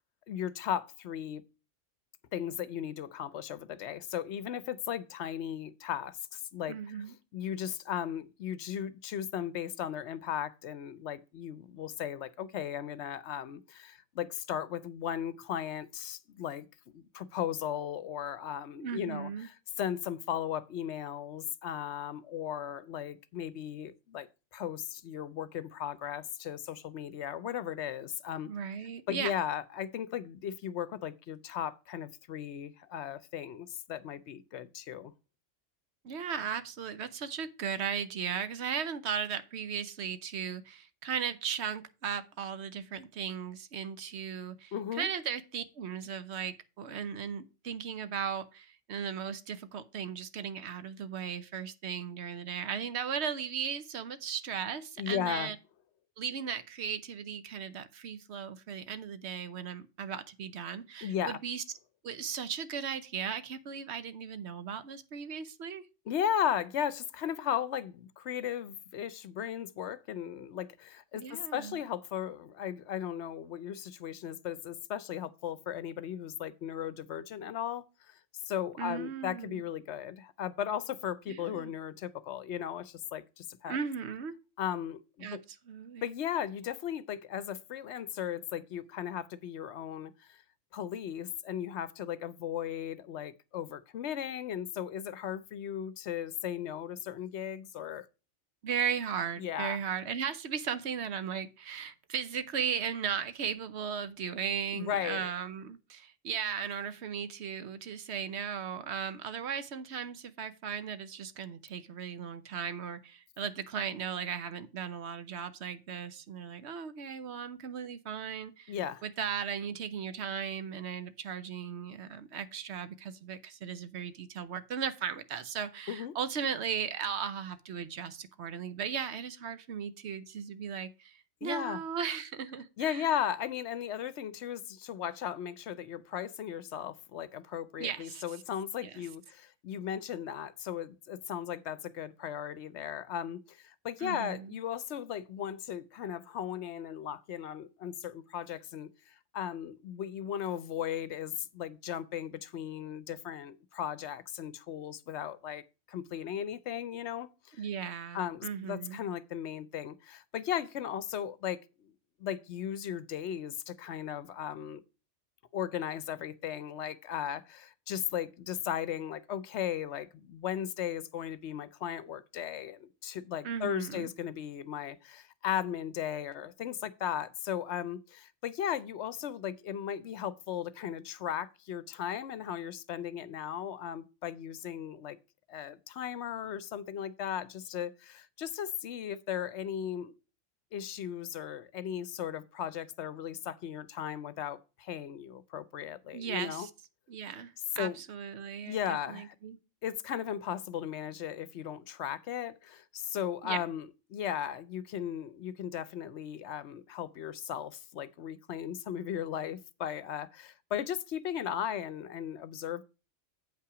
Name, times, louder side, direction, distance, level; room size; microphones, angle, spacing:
voice 1, 0.3-1.4 2.3-7.0 7.3-16.7 16.9-24.3 24.5-28.5 29.1-35.1 44.7-45.1 55.0-55.5 61.0-61.4 66.1-78.2 78.4-83.8 84.6-85.4 86.0-90.4 90.7-98.1 99.4-99.8 104.7-105.3 118.7-119.0 125.9-126.2 131.4-131.8 132.8-155.6 155.9-157.6 158.1-161.9 162.2-164.8 165.5-185.2 185.5-190.2 190.7-196.7 197.7-198.0 198.7-199.3 199.8-212.8, left 9 dB, 70° left, 0.9 m, -36 dB
voice 2, 6.7-7.1 18.8-19.5 28.5-29.3 36.0-55.6 56.2-61.6 62.0-65.8 71.1-71.8 78.8-79.6 81.3-81.7 83.7-84.3 85.2-85.4 85.7-86.1 98.6-118.8 119.0-133.2 137.8-138.2 138.8-139.0 144.0-144.6 157.6-159.0 173.4-174.1 196.1-196.7 197.1-199.6 203.4-203.6, right 7 dB, 65° right, 1.0 m, -37 dB
8.1 x 5.6 x 4.9 m
omnidirectional pair, 1.2 m